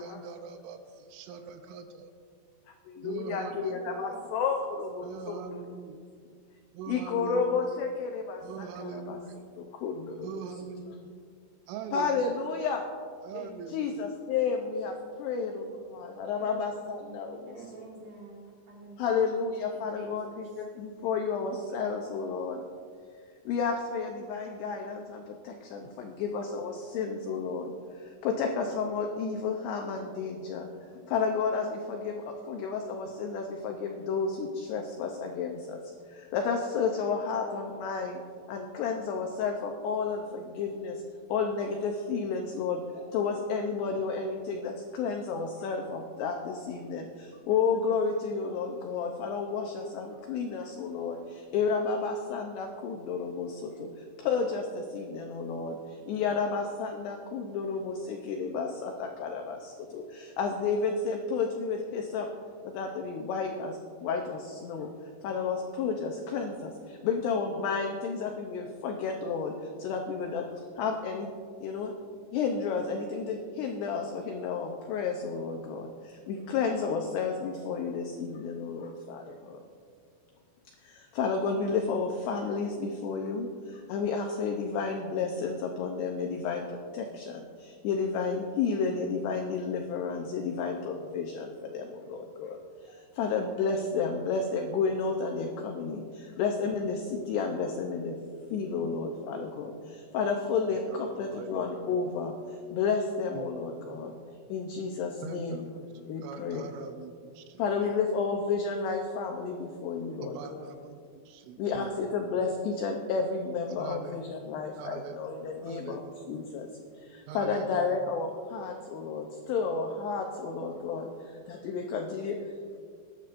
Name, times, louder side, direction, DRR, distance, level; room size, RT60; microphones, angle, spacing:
voice 1, 0.0-2.1 3.0-4.2 5.0-6.0 6.7-7.7 8.4-9.4 10.2-11.1 11.7-12.4 13.2-14.0 21.5-21.8 22.6-22.7 25.8-25.9 28.4-28.9 100.8-101.6 103.3-103.6 105.2-105.9 106.2-107.7 110.2-111.9 113.7-115.2 115.5-116.2 117.3-118.0, right 6 dB, 80° right, 7 dB, 2.9 m, -42 dB
voice 2, 2.9-5.6 6.9-9.2 9.6-10.3 11.9-12.8 13.3-13.5 13.7-17.5 19.0-22.6 23.5-35.8 36.1-38.2 38.5-41.0 41.3-62.3 62.6-64.9 65.2-69.5 69.8-70.4 70.8-71.3 71.6-71.9 72.3-79.6 80.8-92.6 92.8-98.2 98.5-104.2 104.5-105.7 106.1-106.7 107.6-110.7 111.6-116.0 116.3-116.7 117.0-122.4, left 5 dB, 85° left, 2 dB, 2.3 m, -32 dB
voice 3, 3.7-4.2 16.3-19.3 19.7-20.6, right 2 dB, 60° right, -3 dB, 2.2 m, -48 dB
19.5 x 10.5 x 2.5 m, 2.1 s
omnidirectional pair, 5.8 m